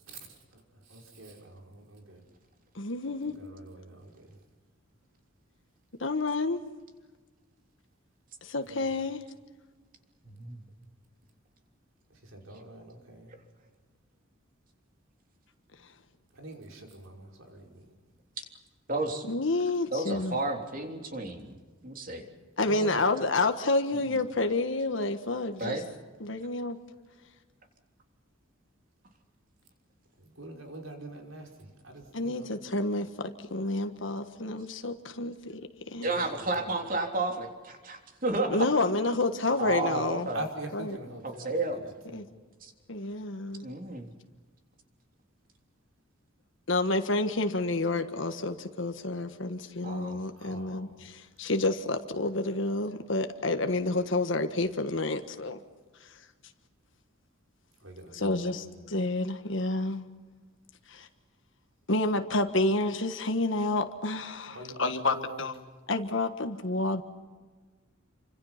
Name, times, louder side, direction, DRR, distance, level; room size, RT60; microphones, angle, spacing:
voice 1, 0.9-2.2 3.4-4.1 8.7-8.8 12.3-13.3 16.4-17.8 22.7-23.0 30.4-31.5 31.8-32.5 36.1-36.2 40.3-41.5 50.4-51.0 57.8-58.5 64.5-65.5, right 2 dB, 85° right, 2 dB, 5.6 m, -43 dB
voice 2, 2.7-3.3 6.0-6.6 8.4-9.2 19.3-20.4 22.6-25.8 26.2-26.8 32.1-36.1 38.5-40.3 40.7-41.0 42.1-42.3 42.9-43.7 46.7-55.6 58.1-60.0 60.9-61.1 61.9-65.6 65.9-67.0, left 2 dB, 70° left, 7 dB, 1.5 m, -29 dB
voice 3, 10.2-10.6 18.9-19.2 19.9-21.5 21.8-22.2 24.0-24.2 25.6-25.8 36.0-38.6 39.6-40.4 41.2-41.8 42.6-42.7 43.6-44.1 49.8-50.2, right 2 dB, 45° right, 3 dB, 3.5 m, -32 dB
29.0 x 25.5 x 5.8 m, 1.4 s
head